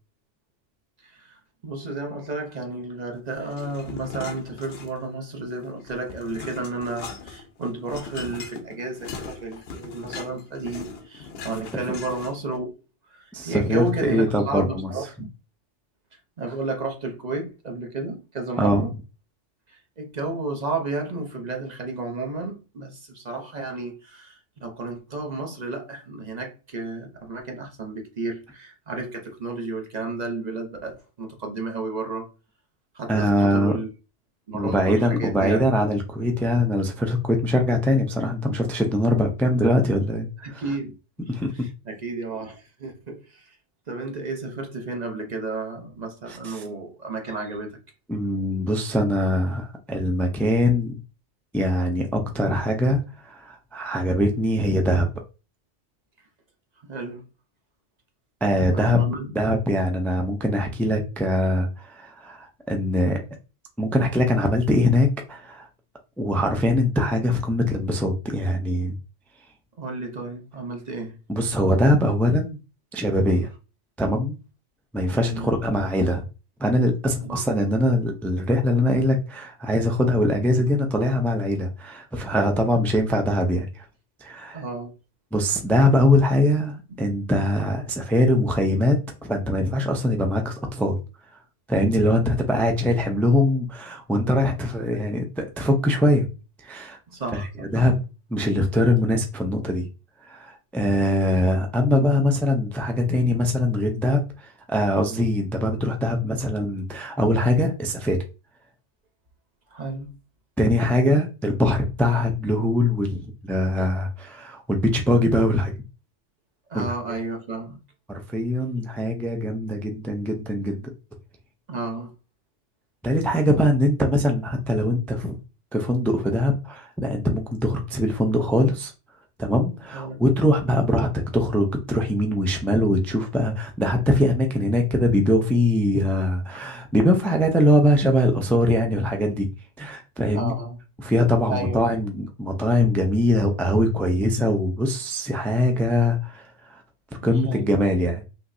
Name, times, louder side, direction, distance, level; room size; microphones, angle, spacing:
voice 1, 1.0-12.7 13.1-15.3 16.4-18.9 19.7-32.3 32.9-33.9 34.5-35.8 40.4-40.9 41.5-43.6 43.9-47.8 56.8-57.3 58.7-59.3 69.8-71.2 75.1-75.5 77.2-77.4 84.5-84.9 94.9-95.1 97.1-97.6 109.7-110.1 116.7-117.8 121.7-122.1 129.9-130.2 140.3-140.8 141.5-142.0 147.4-147.7, right 3 dB, 40° right, 0.9 m, -32 dB
sound 1, 3.5-5.2 5.5-12.6, left 5 dB, 60° left, 0.9 m, -39 dB
voice 2, 13.3-14.9 18.6-18.8 33.1-33.7 34.5-40.6 41.3-41.7 46.3-46.6 48.1-50.9 51.5-55.1 58.4-59.1 59.3-63.2 63.8-65.7 66.2-68.9 71.3-72.6 72.9-73.5 74.0-74.4 74.9-76.2 76.6-83.8 84.2-84.6 85.3-91.0 91.7-96.3 96.6-97.0 97.3-98.0 98.3-99.9 100.2-108.2 110.6-115.7 116.7-117.2 118.1-120.9 123.0-125.4 125.7-128.9 129.4-139.5 139.8-140.5 141.0-146.8 147.2-148.2, left 1 dB, 5° left, 0.3 m, -22 dB
5.7 x 3.0 x 2.6 m
omnidirectional pair, 1.2 m